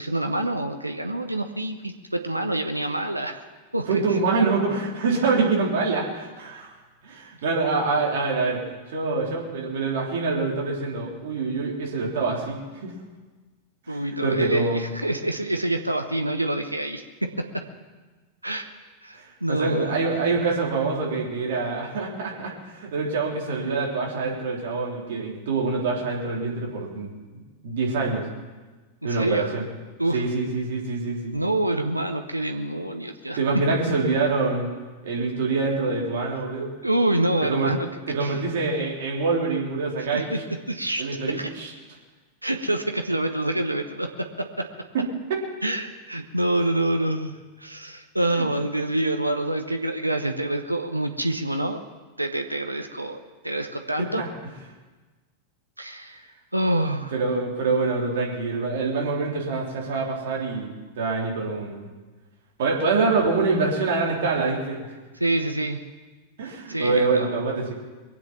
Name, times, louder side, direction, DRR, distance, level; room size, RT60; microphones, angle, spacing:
voice 1, 0.0-3.4 3.7-3.9 13.9-17.0 18.4-18.7 19.0-20.2 29.0-29.6 30.0-30.2 31.3-33.4 36.8-37.9 38.2-38.4 40.0-40.4 40.7-41.0 41.4-41.5 42.4-44.7 45.6-51.8 52.2-54.2 55.8-57.1 65.2-65.8 66.7-67.5, right 1 dB, 85° right, 5 dB, 0.9 m, -27 dB
voice 2, 3.9-6.7 7.0-8.6 8.9-12.9 13.9-14.8 19.2-27.1 27.6-28.3 29.0-29.6 30.1-31.4 33.4-34.7 35.0-36.7 37.5-37.7 38.1-40.3 41.0-41.7 44.9-45.0 45.3-45.4 48.4-48.5 54.0-54.3 57.1-61.9 62.6-64.9 66.4-67.7, right 4 dB, 55° right, -2 dB, 3.6 m, -25 dB
23.0 x 7.7 x 7.4 m, 1.3 s
figure-of-eight pair, 90°, 0 cm